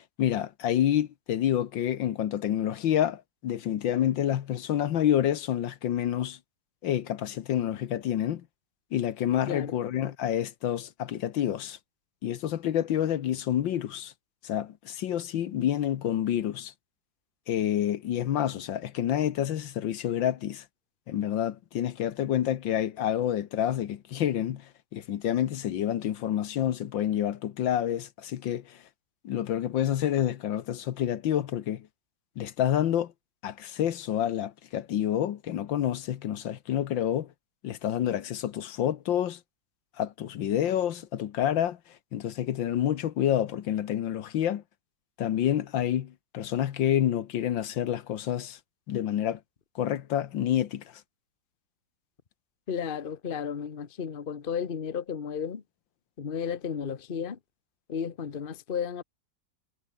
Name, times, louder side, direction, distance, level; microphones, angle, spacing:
voice 1, 0.2-6.4 6.8-8.4 8.9-11.8 12.2-14.1 14.4-16.7 17.5-20.6 21.1-24.6 24.9-28.8 29.2-31.9 32.4-33.1 33.4-37.3 37.6-39.4 40.0-41.8 42.1-44.6 45.2-48.6 48.9-49.4 49.8-50.8, left 10 dB, 75° left, 1.7 m, -28 dB
voice 2, 9.5-9.8 15.5-15.7 52.7-55.6 56.2-57.4 57.9-59.0, left 7 dB, 30° left, 1.2 m, -33 dB
omnidirectional pair, 2.1 m